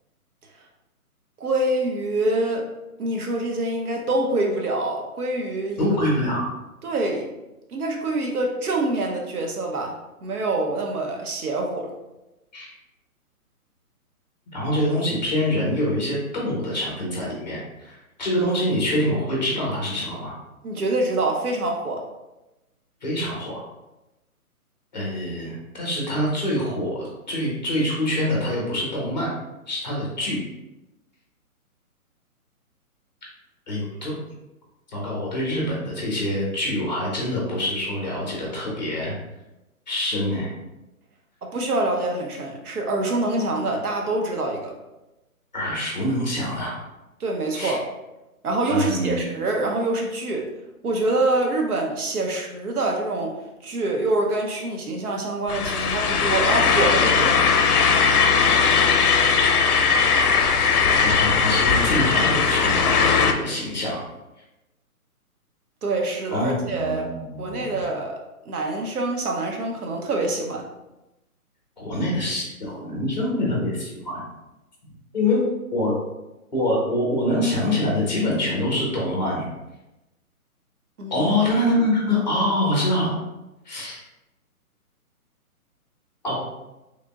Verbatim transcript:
鲑鱼，你说这些应该都归不了。鲑鱼一都归不个，了。对，应该是归于一个正面的角色吧，没有那么邪乎。然后这个东西偏人，又有一些动物的成分在里面，这个东西你确定我会知道它是什么吗？你绝对知道，非常火。非常火。呃，但是它最火、最最出圈的，它又不是动漫，是它的剧。哎呦，都糟糕！我对日本的这些剧，我还真的不是说了解的特别深呢。啊，不需要了解很深，是耳熟能详的，大家都知道一个。耳熟能详啊。对，没错。然后又是写嗯，实，然后又是剧，我觉得日本写实的这种剧，又是跟虚拟形象相关的，其实还是多，然后火的也多。这套东西尽量的去描述自己的形象。对，是的，而哦，且国内的男生小男生可能特别喜欢。国内的小男生会特别喜欢，因为我我我我能想起来的基本全都是动漫。嗯，哦，等等等等等等，哦，我知道了。哦，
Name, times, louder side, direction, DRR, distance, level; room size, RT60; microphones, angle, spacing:
voice 1, 1.4-2.7 3.0-5.9 6.8-7.3 7.7-10.0 10.2-11.9 20.6-22.0 41.4-44.7 47.2-47.8 48.4-50.5 50.8-53.3 53.6-57.4 65.8-67.1 67.4-68.2 68.4-70.6 81.0-81.3, right 2 dB, 80° right, 1 dB, 1.0 m, -25 dB
voice 2, 5.8-6.5 12.5-12.7 14.5-20.3 23.0-23.6 24.9-29.3 29.7-30.4 33.7-34.2 34.9-39.1 39.9-40.5 45.5-46.8 47.5-47.8 48.7-49.2 61.0-64.0 66.3-67.7 71.8-74.2 75.1-75.9 76.5-79.5 81.1-83.1 83.6-84.0 86.2-86.4, left 1 dB, 30° left, -4 dB, 1.0 m, -25 dB
sound 1, 55.5-63.3, left 5 dB, 80° left, 0.6 m, -19 dB
3.7 x 3.5 x 2.4 m, 0.99 s
hypercardioid pair, 175°, 45 cm